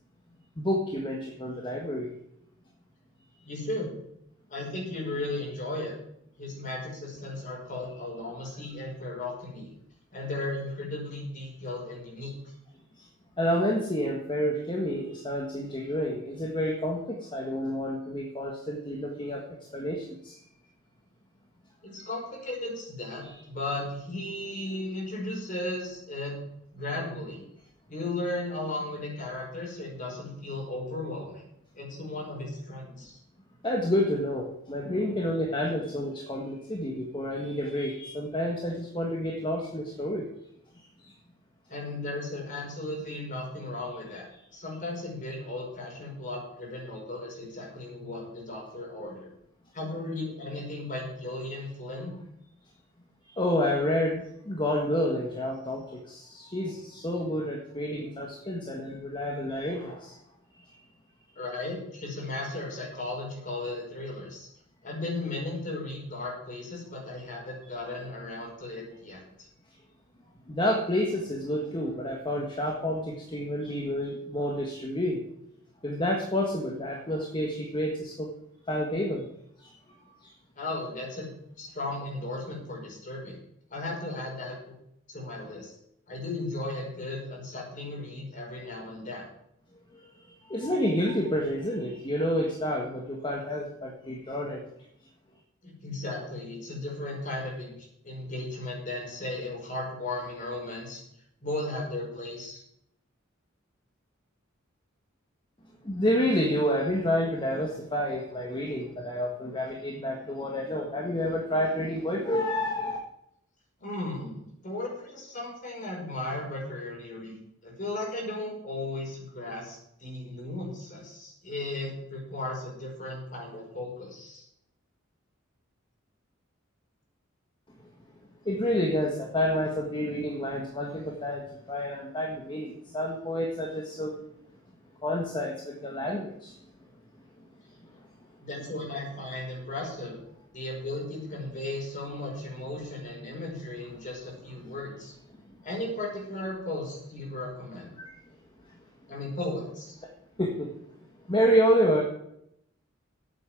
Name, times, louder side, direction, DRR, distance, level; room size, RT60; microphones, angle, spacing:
voice 1, 0.6-2.1 13.0-13.1 13.4-20.4 23.2-23.4 33.6-40.3 40.7-41.1 53.3-60.2 60.5-60.8 70.5-75.2 75.8-78.3 78.7-79.3 79.6-80.3 89.7-94.6 105.8-113.0 128.4-134.2 135.0-136.6 137.4-137.5 137.8-138.1 144.6-144.7 147.9-148.2 148.6-148.7 150.0-150.1 150.4-150.7 151.3-152.0, equal, 25° left, 1 dB, 1.6 m, -29 dB
voice 2, 3.5-3.9 4.5-5.9 6.4-9.7 10.1-12.3 21.8-26.4 26.7-27.4 27.9-31.4 31.7-33.2 41.7-44.3 44.5-49.3 49.7-52.2 61.4-64.5 64.8-69.2 80.6-81.3 81.6-83.4 83.7-84.7 85.1-85.7 86.1-89.3 95.6-97.8 98.0-101.0 101.4-102.6 113.8-117.4 117.6-124.4 138.4-140.1 140.5-145.1 145.6-147.9 149.1-150.0, left 2 dB, 40° left, -1 dB, 5.4 m, -36 dB
8.7 x 8.5 x 9.0 m, 0.75 s
head